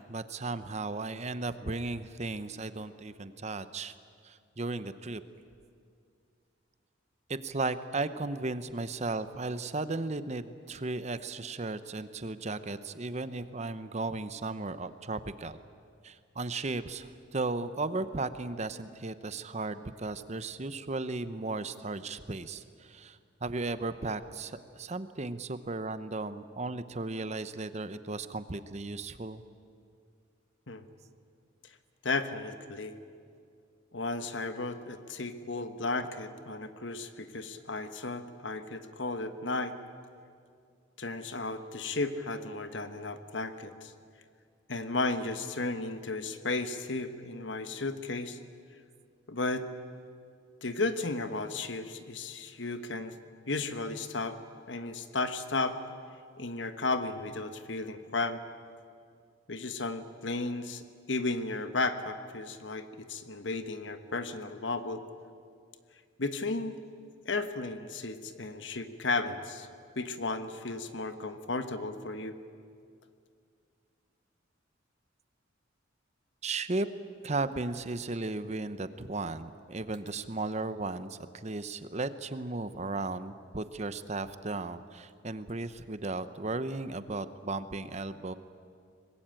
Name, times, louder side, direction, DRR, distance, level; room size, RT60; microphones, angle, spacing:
voice 1, 0.0-3.9 4.2-5.2 7.3-15.6 16.0-29.4 76.4-76.9 77.2-88.3, right 3 dB, 35° right, 12 dB, 0.8 m, -35 dB
voice 2, 32.0-32.9 33.9-39.7 41.0-43.9 44.7-48.4 49.3-49.7 50.6-53.1 53.5-54.4 54.7-55.8 56.4-58.4 59.5-65.0 66.2-66.8 67.2-69.7 69.9-72.4, left 3 dB, 65° left, 9 dB, 1.4 m, -34 dB
24.0 x 20.0 x 9.0 m, 2.3 s
head